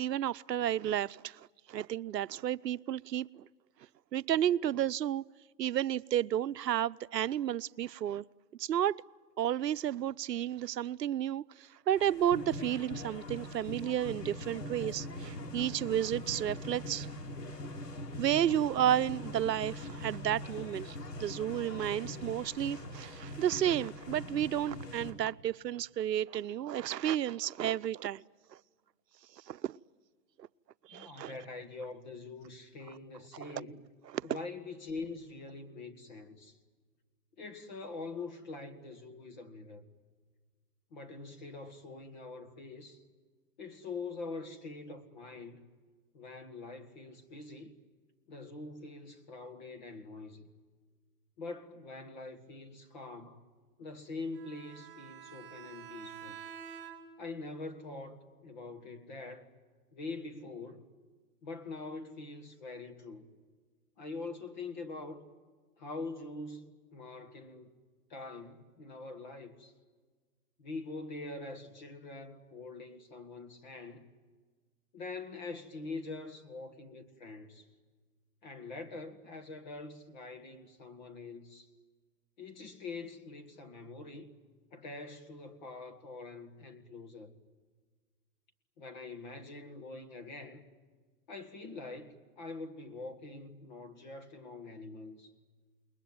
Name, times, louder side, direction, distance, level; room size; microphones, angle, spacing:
voice 1, 0.0-3.4 4.1-5.2 5.6-8.2 8.6-9.0 9.4-17.1 18.2-28.2 29.5-29.8 30.9-31.4 33.4-33.5 34.1-34.2, right 11 dB, 90° right, 0.8 m, -32 dB
sound 1, 12.0-25.1, left 1 dB, 75° left, 3.8 m, -42 dB
voice 2, 30.9-33.9 34.2-36.6 37.4-39.9 40.9-43.0 43.6-45.6 46.1-47.8 48.3-50.5 51.4-53.4 53.8-56.4 57.2-59.5 59.9-60.8 61.4-63.3 64.0-65.3 65.8-67.7 68.1-69.7 70.6-74.1 74.9-77.7 78.4-81.7 82.4-84.4 84.7-87.4 88.8-90.6 91.3-95.3, left 3 dB, 30° left, 1.8 m, -44 dB
Bowed string instrument, 54.3-57.3, right 8 dB, 35° right, 4.8 m, -48 dB
29.0 x 21.0 x 9.5 m
hypercardioid pair, 170°, 48 cm